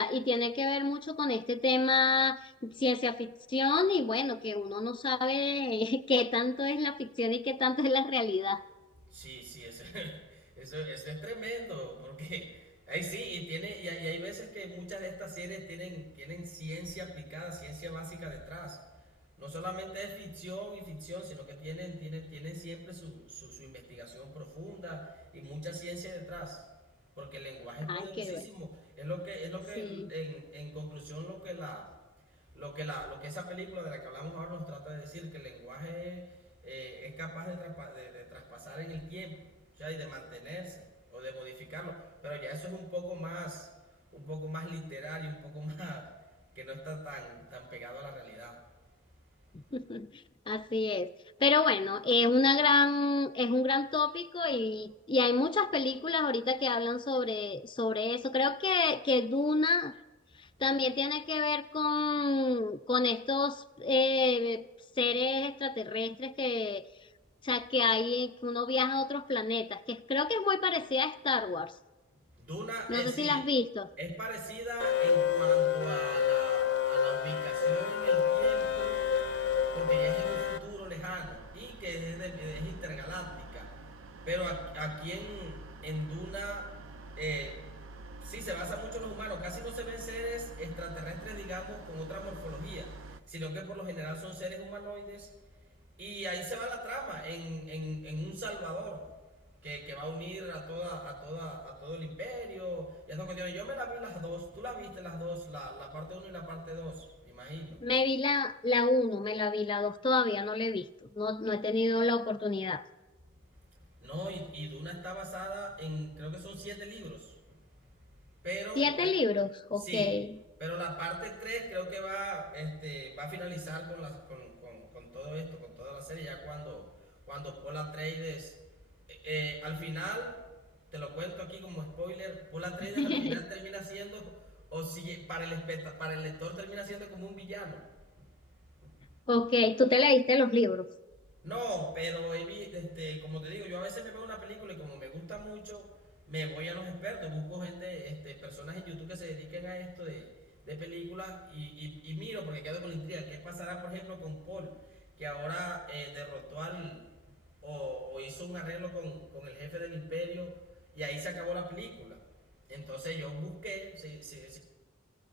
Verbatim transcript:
y tiene que ver mucho con este tema ciencia ficción y bueno, que uno no sabe qué tanto es la ficción y qué tanto es la realidad. Sí, sí, eso, eso, eso es tremendo, porque ahí sí, y, tiene, y, hay, y hay veces que muchas de estas series tienen, tienen ciencia aplicada, ciencia básica detrás. No solamente es ficción y ficción, sino que tienen, tienen, tienen siempre su, su, su investigación profunda y mucha ciencia detrás, porque el lenguaje es Ay, poderosísimo. Es lo que, es lo que sí. en, en conclusión, lo que, la, lo, que la, lo que esa película de la que hablamos ahora nos trata de decir, que el lenguaje eh, es capaz de, traspa, de, de traspasar en el tiempo, o sea, y de mantenerse o de modificarlo, pero ya eso es un poco más, un poco más literario, un poco más que no está tan, tan pegado a la realidad. Así es. Pero bueno, es una gran, es un gran tópico y, y hay muchas películas ahorita que hablan sobre, sobre eso. Creo que, que Duna también tiene que ver con, con estos eh, seres extraterrestres que, o sea, que hay, que uno viaja a otros planetas, que creo que es muy parecida a Star Wars. Duna no sé es, si la has visto. Es parecida en cuanto a la, a la ubicación en el tiempo, porque ya es en un futuro lejano y que es, de, es intergaláctica. Pero aquí en, en Duna eh, sí se basa mucho en los humanos. Casi no se ven seres extraterrestres, digamos, con otra morfología, sino que por lo general son seres humanoides. Y ahí se va la trama, en, en, en un Salvador que, que va a unir a, toda, a, toda, a todo el imperio. Y es yo me la vi las dos, tú la viste las dos, la, la parte uno y la parte dos. Me vi la, la uno, me la vi, la dos todavía no la he visto, no, no he tenido la oportunidad. No, y, y Duna está basada en, creo que son siete libros. Pero, ¿Siete libros? Ok. Sí, pero la parte tres creo que va, este, va a finalizar con, las, con, con, con todo esto, con toda la serie, ya cuando, cuando Paul Atreides, eh, eh, al final, te lo cuento aquí como spoiler, Paul Atreides al final termina siendo... o si para el, para el lector termina siendo como un villano. Ok, ¿tú te leíste los libros? No, pero este, como te digo, yo a veces me veo una película y como me gusta mucho, me voy a los expertos, busco gente, este, personas en YouTube que se dediquen a esto de, de películas y, y, y miro, porque quedo con la intriga, ¿qué pasará por ejemplo con Paul, que ahora eh, derrotó al, o, o hizo un arreglo con, con el jefe del imperio y ahí se acabó la película? Entonces yo busqué, sí, sí, sí,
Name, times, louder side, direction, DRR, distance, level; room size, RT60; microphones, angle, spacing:
voice 1, 0.0-8.6 27.9-28.5 29.8-30.1 49.5-51.1 51.4-59.9 60.6-64.6 65.0-66.8 67.4-71.7 72.9-73.9 107.8-110.9 111.2-112.8 118.8-120.3 133.0-133.4 139.3-140.9, left 3 dB, 25° left, 12 dB, 0.4 m, -29 dB
voice 2, 9.1-18.8 19.4-26.6 27.2-31.9 32.5-36.4 36.6-39.5 39.8-40.8 41.1-43.7 44.1-46.1 46.5-48.6 72.4-73.4 74.0-79.0 79.7-83.8 84.2-86.7 87.2-87.5 88.2-95.3 96.0-99.1 99.6-107.8 111.4-111.5 114.0-117.3 118.4-119.1 119.8-120.1 120.6-128.5 129.1-130.4 130.9-137.8 138.2-138.3 138.8-138.9 141.4-145.9 146.3-150.3 150.6-157.1 157.6-160.6 160.9-162.2 162.7-164.6, equal, 60° right, -4 dB, 4.0 m, -40 dB
sound 1, 74.8-80.6, left 8 dB, 60° left, 0.7 m, -28 dB
sound 2, 78.4-93.2, right 2 dB, 80° right, 0.7 m, -48 dB
27.5 x 16.0 x 2.5 m, 1.2 s
head